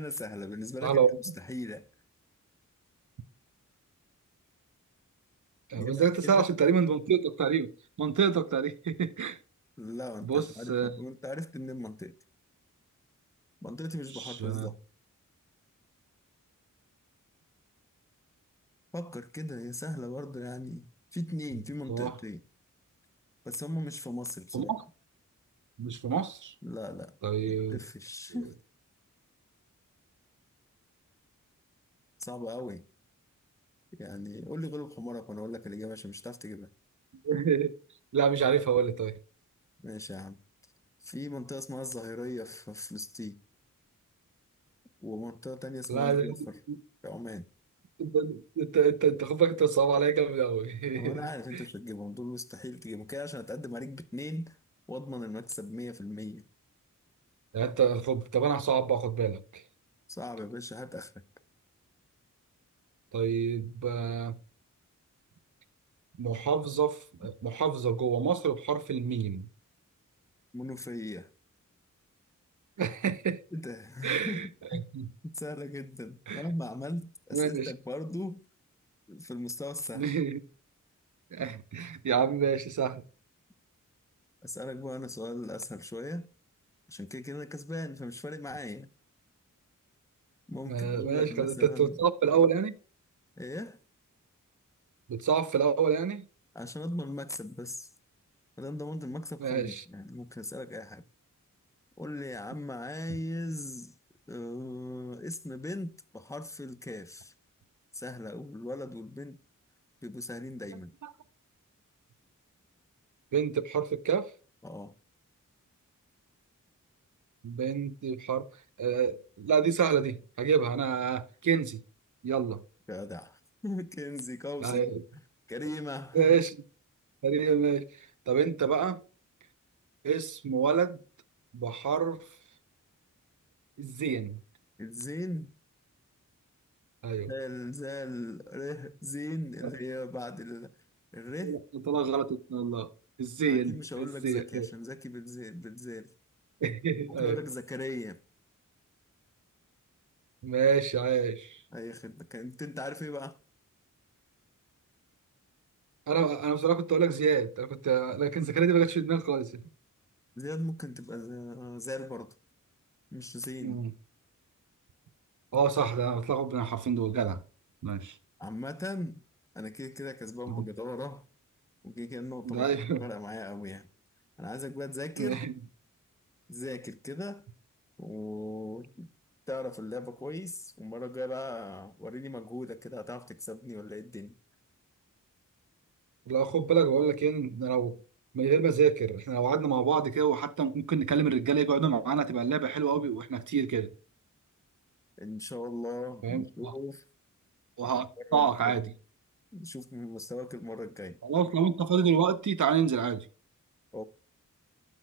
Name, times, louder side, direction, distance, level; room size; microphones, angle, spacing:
voice 1, 0.0-1.9 5.8-6.5 9.8-12.1 13.6-14.8 18.9-20.9 21.1-22.4 23.4-24.7 26.6-27.2 27.4-28.5 32.2-32.9 34.0-36.7 39.8-40.4 41.0-43.4 45.0-46.4 47.0-47.5 50.9-54.6 54.9-56.5 60.1-61.1 70.5-71.3 73.5-74.9 75.2-78.4 79.1-80.1 84.4-86.3 86.9-88.9 90.5-92.0 93.4-93.8 96.5-97.9 98.6-101.0 102.0-103.9 104.3-107.3 107.9-109.4 110.0-110.9 114.6-114.9 122.9-124.9 125.5-126.4 134.8-135.5 137.3-140.7 141.1-141.6 143.5-146.1 147.1-148.2 151.7-153.4 160.4-162.3 163.1-163.8 168.4-169.2 169.5-171.3 171.8-172.7 173.0-173.9 174.4-175.4 176.5-177.4 178.0-179.1 179.5-184.3 195.2-197.0 198.3-198.8 199.5-201.2 203.9-204.0, left 1 dB, 10° left, 0.8 m, -39 dB
voice 2, 5.7-7.7 8.0-9.4 10.2-10.9 14.1-14.7 21.9-22.1 24.5-24.8 25.8-26.5 27.2-27.8 37.2-37.7 38.1-39.1 45.9-46.4 46.7-46.8 48.0-51.6 57.5-59.6 63.1-64.3 66.2-69.4 72.8-73.4 74.0-74.5 74.7-75.0 76.3-76.4 77.3-77.7 79.9-80.4 81.3-83.0 90.6-92.7 95.1-96.2 99.4-99.8 113.3-114.3 117.4-118.4 118.8-121.8 122.2-122.6 124.6-125.0 126.1-126.5 127.2-127.8 128.3-129.0 130.0-131.0 131.5-132.2 133.8-134.4 137.0-137.3 141.4-141.6 141.9-142.9 143.2-144.7 146.6-147.4 150.4-151.6 156.1-159.6 163.6-163.9 165.5-167.4 167.8-168.1 170.5-170.6 172.4-173.0 175.2-175.5 186.3-187.9 188.3-193.9 196.2-196.7 197.8-198.1 198.3-198.8 201.2-203.2, right 7 dB, 65° right, 0.8 m, -27 dB
12.0 x 6.5 x 2.2 m
cardioid pair, 50°, 32 cm